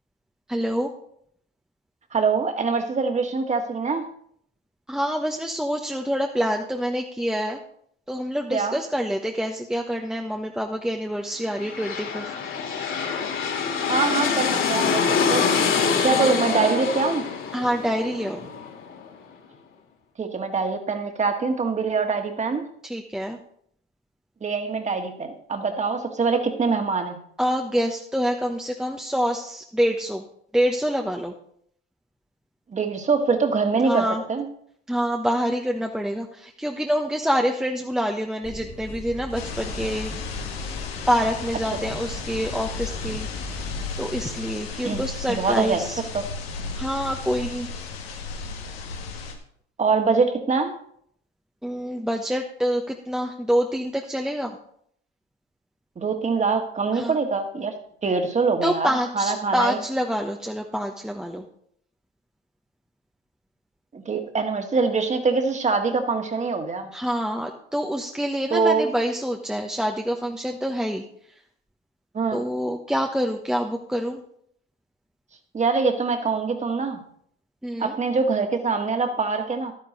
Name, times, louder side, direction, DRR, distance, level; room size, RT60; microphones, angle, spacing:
voice 1, 0.5-0.9 4.9-7.6 8.1-12.3 17.5-18.4 22.8-23.4 27.4-30.2 30.5-31.3 33.8-34.2 34.9-40.1 41.1-43.6 44.0-46.0 46.7-47.7 51.6-54.6 56.9-57.2 58.6-61.4 66.9-71.0 72.3-74.2 77.6-77.9, equal, ahead, 2 dB, 1.0 m, -26 dB
voice 2, 2.1-4.0 8.5-8.8 13.9-15.4 16.0-17.3 20.2-22.6 24.4-27.2 32.7-34.5 44.8-45.8 46.1-46.2 49.8-50.7 56.0-57.7 58.0-59.8 63.9-66.9 68.5-68.9 72.1-72.4 75.5-77.0 77.8-79.7, right 4 dB, 25° right, 5 dB, 1.8 m, -24 dB
sound 1, 11.4-19.1, left 6 dB, 40° left, 2.6 m, -25 dB
sound 2, 38.4-43.9, left 2 dB, 20° left, 1.7 m, -37 dB
sound 3, 39.3-49.3, left 4 dB, 80° left, 1.8 m, -34 dB
12.0 x 9.8 x 4.0 m, 0.67 s
hypercardioid pair, 75°, 30 cm